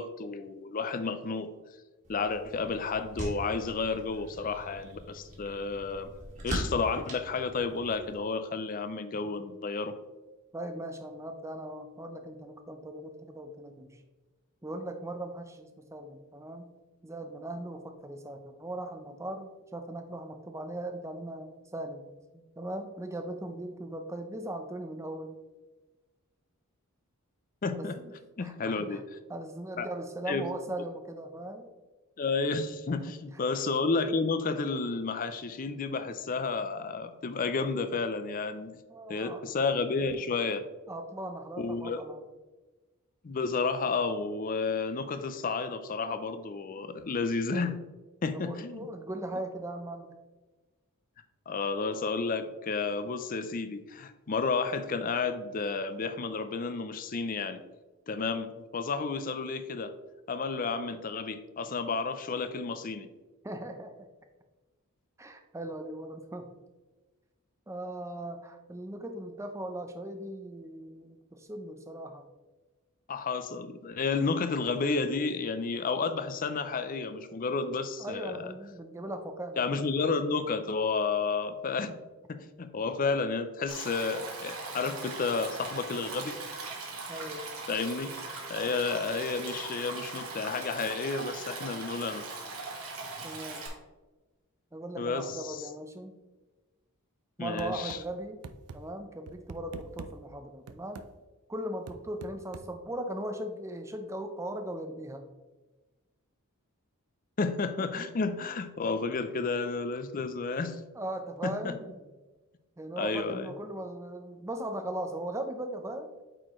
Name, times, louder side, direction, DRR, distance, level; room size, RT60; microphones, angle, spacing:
voice 1, 0.0-1.5 2.1-6.1 6.4-9.9 27.6-28.0 28.4-29.0 29.8-29.9 30.3-30.5 32.2-38.8 39.1-40.6 41.6-42.1 43.2-47.8 48.2-48.9 51.5-57.6 58.1-59.9 60.3-63.1 73.1-78.5 79.6-82.0 82.3-86.4 87.7-88.1 88.5-92.2 95.0-95.6 97.4-98.0 107.4-110.8 111.4-111.7 113.0-113.5, left 4 dB, 40° left, 10 dB, 0.4 m, -31 dB
sound 1, 2.0-8.2, equal, 35° right, 1.7 m, -41 dB
voice 2, 10.5-14.0 14.6-16.7 17.0-22.1 22.3-25.4 27.7-28.1 28.4-29.0 29.3-31.7 33.0-33.1 38.9-39.4 40.9-42.3 48.3-50.1 63.4-64.1 65.2-66.6 67.7-72.3 78.0-79.6 87.1-87.4 93.2-93.7 94.7-96.1 97.4-98.4 98.7-101.0 101.5-105.3 110.9-112.0 112.8-116.1, right 1 dB, 15° right, 6 dB, 0.5 m, -39 dB
Stream, 83.7-93.7, right 3 dB, 70° right, 1.6 m, -40 dB
sound 2, 97.6-98.0 98.4-98.8 99.3-100.1 100.7-101.1 101.9-102.7, right 5 dB, 90° right, 0.5 m, -43 dB
8.7 x 4.3 x 3.0 m, 1.2 s
head